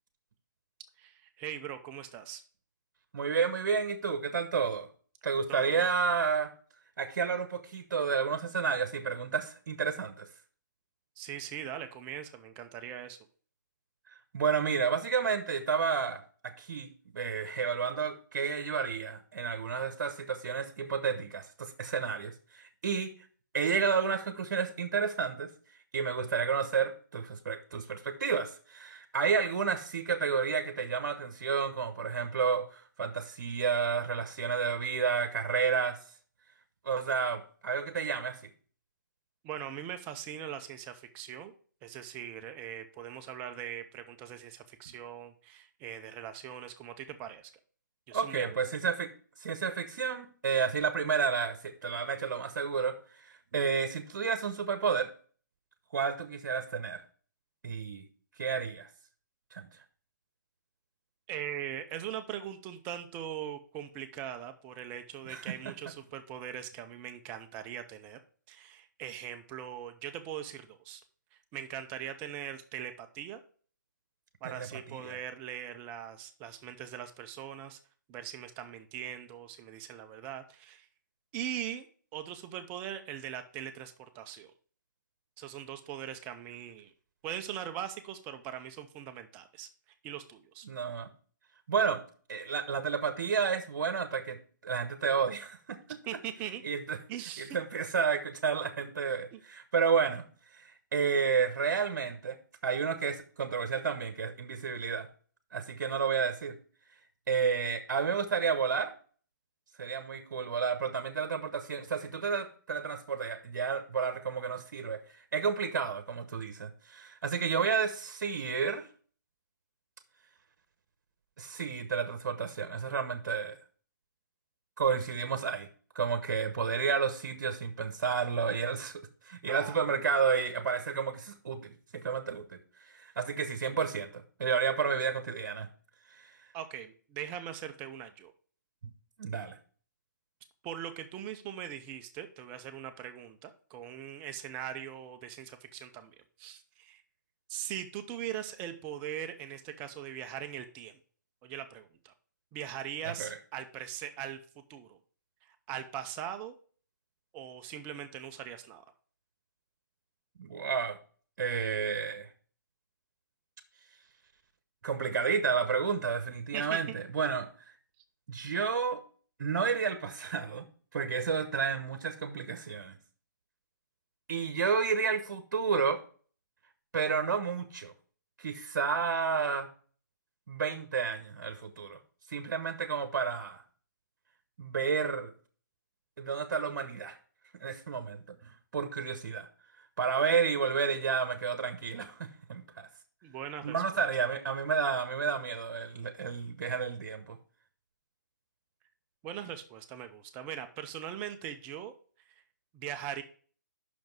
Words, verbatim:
Hey bro, ¿cómo estás? Muy bien, muy bien. ¿Y tú? ¿Qué tal todo? ¿Te ¿Todo bien? gustaría aquí hablar un poquito de algunos escenarios y preguntas interesantes? Sí, sí, dale, comienza, me encantaría eso. Bueno, mira, básicamente estaba aquí eh, evaluando qué yo haría en algunas de estas situaciones hipotéticas, estos escenarios, y he llegado a algunas conclusiones interesantes y me gustaría conocer tus, perspe- tus perspectivas. ¿Hay alguna sí categoría que te llama la atención, como por ejemplo fantasía, relaciones de vida, carreras? O sea, algo que te llame así. Bueno, a mí me fascina la ciencia ficción, es decir, eh, podemos hablar de preguntas de ciencia ficción, eh, de relaciones, como a ti te parezca. Yo soy Ok, muy pues abierto. ciencia, fic- ciencia ficción, eh, así la primera, la, si te lo han hecho lo más seguro. Eh, si tú tuvieras un superpoder, ¿cuál tú quisieras tener? ¿Y qué harías? Chan, chan. Eh, es una pregunta un tanto complicada por el hecho de que hay muchos superpoderes que a mí me encantaría tener. Ejemplo, yo te puedo decir dos. Me encantaría tener telepatía para así Telepatía. poder leer las, las mentes de las personas, ver si me están mintiendo, si me dicen la verdad. Y otro superpoder, el de la teletransportación. Esos son dos poderes que a mí pueden sonar básicos, pero para mí son fundamentales. ¿Y los tuyos? No. Bueno, eh, la, la telepatía es buena hasta que la gente te odia. Y te, y te empieza a escuchar la gente. Pero bueno, eh, realmente hay uno que es controversial también, que es invisibilidad. Así que no lo voy a decir. Eh, a mí me gustaría volar. Sería muy cool volar, pero también teletransportación. O sea, si tú te teletransportas, ya, ya volar como que no sirve. Es complicado, como tú dices. Así que yo voy a decir, sí, teletransportación. Eso realmente coincidimos ahí. Como que poder ir a los sitios sin pensarlo, ir al, su- ir al Claro. supermercado y aparecer como que eso es útil, simplemente útil. Así que sí, cien por ciento. Me lo haría por mi vida cotidiana. Ok, déjame hacerte una yo. Dale. Por lo que tú mismo me dijiste, te voy a hacer una pregunta con un escenario de ciencia ficción también. Si tú tuvieras el poder, en este caso, de viajar en el tiempo, oye la pregunta, ¿viajarías Ok. al prese- al futuro, al pasado o simplemente no usarías nada? Wow. Eh, complicadita la pregunta, definitivamente. Bueno, yo no iría al pasado, porque eso trae muchas complicaciones. Y yo iría al futuro, pero no mucho. Quizá veinte años al futuro. Simplemente como para ver dónde está la humanidad en ese momento, por curiosidad. Para ver y volver y ya me quedo tranquilo, en paz. Buena No lo estaría, a respuesta. mí, a mí me da, a mí me da miedo el, el viaje del tiempo. Buena respuesta, me gusta. Mira, personalmente yo viajaría.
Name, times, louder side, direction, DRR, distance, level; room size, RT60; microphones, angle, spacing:
voice 1, 1.0-2.4 5.5-5.9 11.2-13.2 39.4-41.5 41.8-47.5 48.1-48.6 61.3-68.2 68.5-71.0 71.5-73.4 74.4-77.8 78.1-80.9 81.3-81.9 82.1-84.5 85.4-86.9 87.2-89.7 90.0-90.7 96.1-96.6 97.1-97.6 99.3-99.4 129.5-130.0 136.5-138.3 140.6-147.0 147.5-151.0 151.4-152.1 152.5-154.4 154.7-155.0 155.7-156.5 157.3-158.8 166.5-166.8 193.2-193.8 199.2-201.9 202.7-203.2, right 10 dB, 15° right, 8 dB, 0.5 m, -41 dB
voice 2, 3.1-4.9 5.2-6.5 7.0-10.3 14.3-16.2 16.6-23.1 23.5-25.5 25.9-36.0 36.8-38.5 44.9-45.0 48.1-49.1 49.4-53.0 53.2-55.1 55.9-57.0 57.6-58.0 58.4-58.9 59.5-59.7 65.3-65.6 74.4-75.2 90.7-91.1 91.7-92.0 92.3-94.4 94.6-95.8 96.6-97.0 97.4-100.2 100.5-102.4 102.6-105.1 105.5-106.5 107.3-108.9 109.8-118.9 121.4-123.5 124.8-125.7 125.9-135.7 136.2-136.3 139.2-139.6 153.0-153.4 160.4-161.0 161.4-162.3 164.8-167.5 168.3-169.0 169.4-170.6 170.9-173.0 174.3-176.0 176.9-177.9 178.4-179.7 180.5-182.0 182.3-183.6 184.6-185.3 186.2-187.2 187.6-189.5 190.0-192.9 193.6-197.4, right 6 dB, 60° right, 9 dB, 1.0 m, -31 dB
5.9 x 5.1 x 6.0 m, 0.43 s
hypercardioid pair, 160°, 11 cm